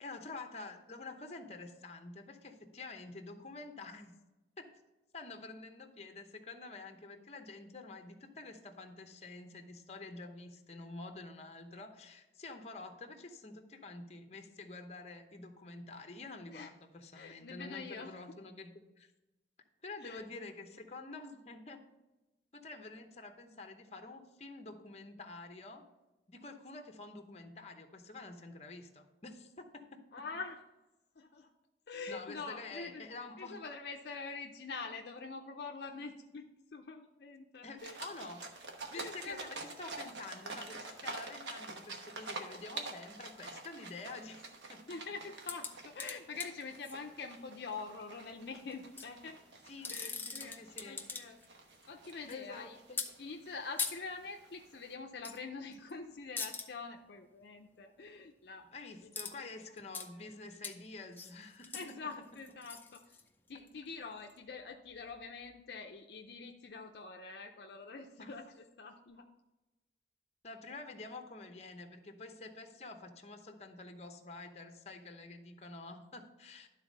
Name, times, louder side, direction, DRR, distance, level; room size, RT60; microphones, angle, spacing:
voice 1, 0.0-4.2 4.6-4.7 5.1-19.1 19.8-21.9 22.5-25.9 26.3-30.2 32.1-33.6 37.6-44.9 49.7-51.1 52.3-53.0 58.7-61.8 68.2-68.3 70.4-76.7, left 3 dB, 35° left, 6 dB, 0.8 m, -48 dB
voice 2, 17.1-18.2 20.0-20.2 30.1-30.6 31.2-31.5 31.9-38.0 38.9-39.4 44.9-49.4 49.9-50.6 50.8-51.4 51.9-52.8 53.2-58.7 59.0-59.5 59.9-60.1 61.7-63.2 63.5-69.2, left 4 dB, 65° left, 4 dB, 0.5 m, -45 dB
sound 1, 37.8-54.9, right 3 dB, 85° right, 1.1 m, -48 dB
Various Handcuff Sounds, 45.5-47.0 48.7-49.1 49.7-51.5 51.7-52.4 53.0-53.1 53.8-54.0 55.2-55.4 55.7-55.9 56.4-56.7 59.1-59.3 59.6-60.1 60.6-60.7 61.1-63.7 64.3-64.4, left 4 dB, 10° left, 0.6 m, -41 dB
12.0 x 4.0 x 5.3 m, 1.0 s
head